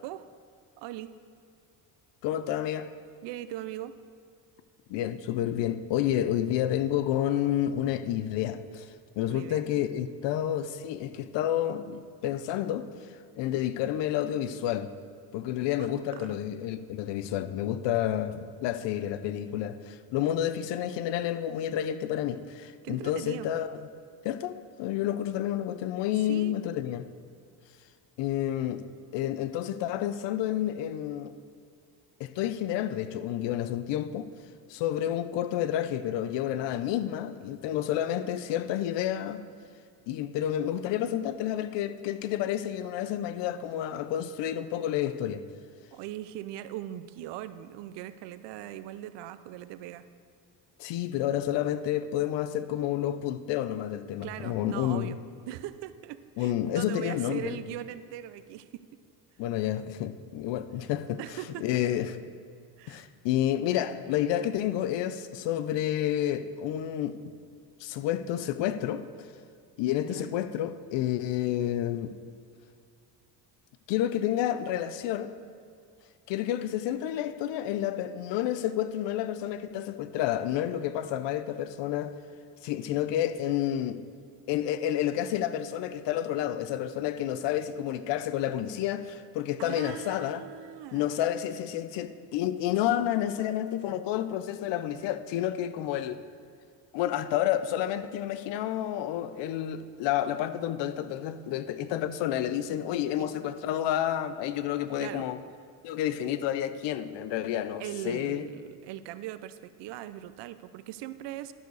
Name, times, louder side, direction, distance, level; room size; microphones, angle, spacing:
voice 1, 0.8-1.1 3.2-3.9 9.3-9.6 15.8-16.4 22.8-23.5 26.3-26.5 45.9-50.0 54.2-55.2 55.5-58.8 61.2-61.8 62.8-63.1 70.0-70.4 89.6-91.2 103.2-103.3 105.0-105.3 107.8-111.5, right 13 dB, 70° right, 0.6 m, -40 dB
voice 2, 2.2-2.9 4.9-12.9 13.4-14.9 15.3-23.8 24.2-27.1 28.2-28.8 29.1-31.3 32.2-34.3 34.7-39.4 40.1-45.4 50.8-55.1 56.4-57.6 59.4-61.2 61.6-62.2 62.9-67.2 67.8-69.3 69.8-72.1 73.9-75.3 76.3-82.1 82.6-84.0 84.5-90.4 90.9-96.2 96.9-105.4 105.8-108.5, left 11 dB, 75° left, 0.6 m, -30 dB
12.0 x 6.5 x 4.0 m
cardioid pair, 120°, 44 cm